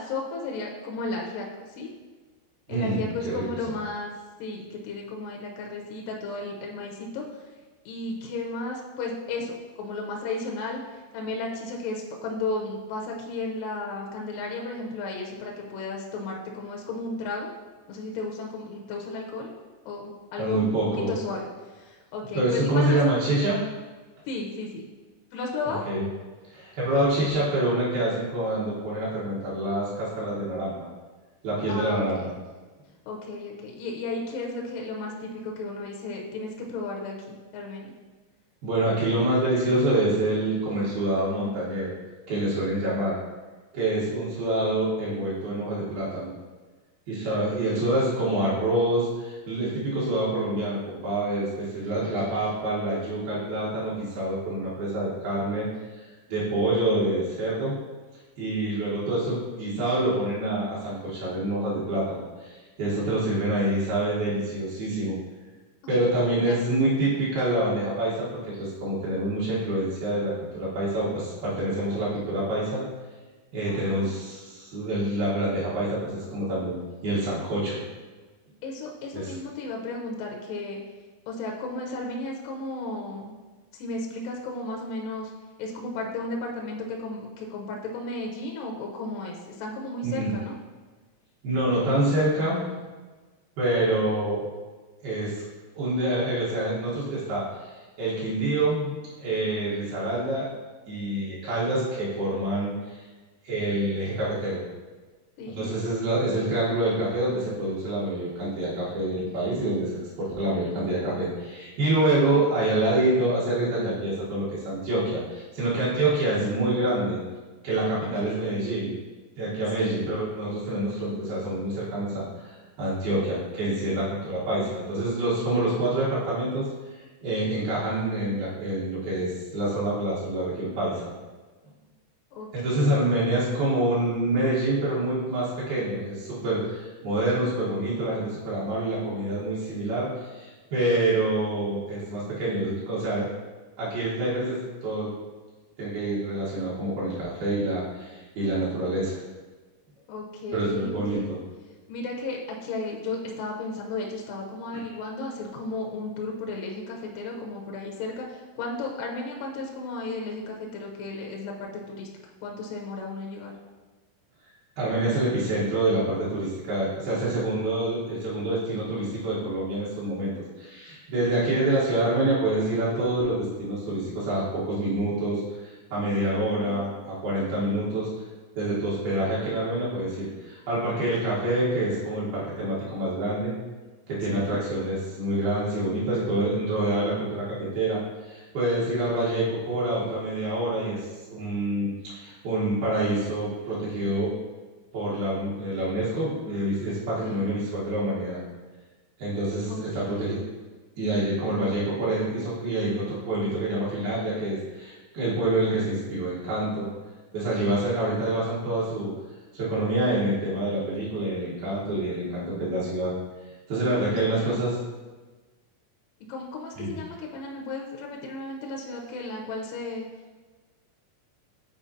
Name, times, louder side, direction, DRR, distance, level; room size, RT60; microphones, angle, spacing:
voice 1, 0.0-1.9 2.7-4.1 4.4-7.4 7.9-17.5 17.9-19.5 19.9-23.0 24.3-24.9 25.3-25.9 31.7-32.0 33.1-37.9 66.4-66.6 73.7-74.1 78.6-80.8 81.3-83.4 83.7-85.3 85.6-90.5 105.4-105.7 112.3-112.4 118.0-118.5 119.8-120.0 132.4-133.0 150.1-151.3 151.9-162.1 162.4-163.5 176.6-176.8 184.3-184.6 197.2-197.4 199.7-200.3 213.9-214.6 216.3-220.1, left 3 dB, 80° left, 0 dB, 2.0 m, -34 dB
voice 2, 2.7-3.4 20.4-21.1 22.3-23.6 25.7-26.0 26.5-30.8 31.4-32.3 38.6-41.9 42.3-43.2 43.7-46.3 47.1-56.0 56.3-57.8 58.4-65.2 65.9-72.8 73.5-77.8 79.1-79.3 90.0-90.3 91.4-92.6 93.6-94.5 95.0-95.5 95.7-100.5 100.9-103.0 103.4-104.7 105.5-117.2 117.6-118.9 119.4-126.7 127.0-131.0 132.5-143.3 143.8-145.1 145.8-149.2 150.5-151.4 154.7-154.8 164.8-178.3 178.6-183.5 184.1-194.3 194.9-198.4 199.2-200.4 201.0-206.9 207.3-209.1 209.5-213.1 213.7-214.8 216.8-216.9, right 1 dB, 70° right, -8 dB, 3.0 m, -27 dB
8.6 x 4.4 x 2.7 m, 1.3 s
omnidirectional pair, 4.7 m